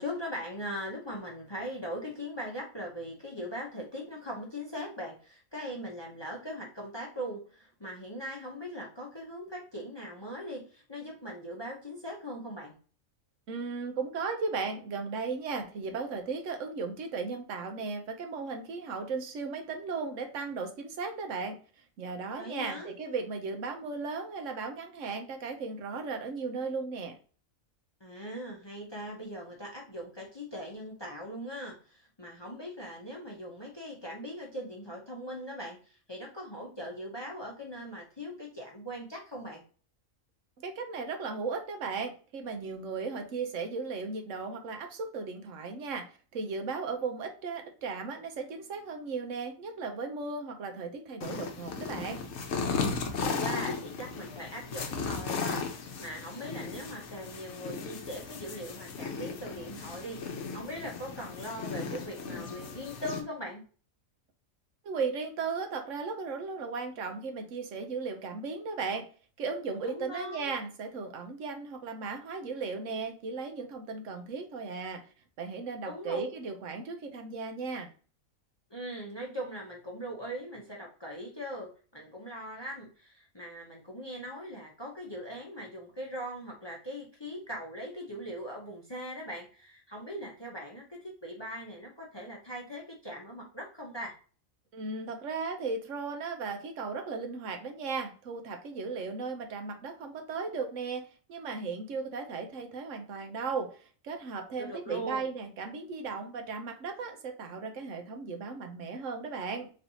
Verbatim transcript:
Trước đó bạn, à, lúc mà mình phải đổi cái chuyến bay gấp là vì cái dự báo thời tiết nó không có chính xác bạn, cái mình làm lỡ kế hoạch công tác luôn. Mà hiện nay không biết là có cái hướng phát triển nào mới đi, nó giúp mình dự báo chính xác hơn không bạn? Ừm, cũng có chứ bạn. Gần đây nha, thì dự báo thời tiết á, ứng dụng trí tuệ nhân tạo nè và cái mô hình khí hậu trên siêu máy tính luôn để tăng độ chính xác đó bạn. Nhờ đó Vậy nha, hả? thì cái việc mà dự báo mưa lớn hay là bão ngắn hạn đã cải thiện rõ rệt ở nhiều nơi luôn nè. À, hay ta, bây giờ người ta áp dụng cả trí tuệ nhân tạo luôn á. Mà không biết là nếu mà dùng mấy cái cảm biến ở trên điện thoại thông minh đó bạn, thì nó có hỗ trợ dự báo ở cái nơi mà thiếu cái trạm quan trắc không bạn? Cái cách này rất là hữu ích đó bạn. Khi mà nhiều người họ chia sẻ dữ liệu nhiệt độ hoặc là áp suất từ điện thoại nha, thì dự báo ở vùng ít á, ít trạm á, nó sẽ chính xác hơn nhiều nè, nhất là với mưa hoặc là thời tiết thay đổi đột ngột đó bạn. Ra thì chắc mình phải áp dụng thôi đó. Mà không biết là nếu mà càng nhiều người chia sẻ cái dữ liệu mà càng biết từ điện thoại đi, không biết là có cần lo về cái việc mà quyền riêng tư không bạn? Cái quyền riêng tư á, thật ra rất là rất là quan trọng khi mà chia sẻ dữ liệu cảm biến đó bạn. Cái ứng dụng uy Đúng tín đó đó. nha, sẽ thường ẩn danh hoặc là mã hóa dữ liệu nè, chỉ lấy những thông tin cần thiết thôi à. Bạn hãy nên đọc Đúng kỹ luôn. cái điều khoản trước khi tham gia nha. Ừm, nói chung là mình cũng lưu ý, mình sẽ đọc kỹ chứ, mình cũng lo lắm. Mà mình cũng nghe nói là có cái dự án mà dùng cái ron hoặc là cái khí cầu lấy cái dữ liệu ở vùng xa đó bạn. Không biết là theo bạn á, cái thiết bị bay này nó có thể là thay thế cái trạm ở mặt đất không ta? Ừm, thật ra thì drone á, và khí cầu rất là linh hoạt đó nha, thu thập cái dữ liệu nơi mà trạm mặt đất không có tới được nè, nhưng mà hiện chưa có thể thể thay thế hoàn toàn đâu. Kết hợp Chưa thêm thiết được bị bay luôn. nè, cảm biến di động và trạm mặt đất á, sẽ tạo ra cái hệ thống dự báo mạnh mẽ hơn đó bạn.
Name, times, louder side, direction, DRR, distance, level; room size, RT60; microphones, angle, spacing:
voice 1, 0.0-12.8 22.4-23.0 28.0-39.6 53.2-63.6 69.8-70.5 75.9-76.3 78.7-94.2 104.6-105.3, equal, 25° left, -1 dB, 0.7 m, -40 dB
voice 2, 13.5-21.6 22.0-27.2 40.6-46.1 46.3-52.2 64.8-69.1 69.4-75.0 75.4-77.9 94.7-101.0 101.3-109.7, right 4 dB, 70° right, 5 dB, 1.0 m, -36 dB
sound 1, 51.2-63.2, left 4 dB, 65° left, 1.0 m, -36 dB
4.1 x 3.2 x 2.8 m, 0.40 s
omnidirectional pair, 1.4 m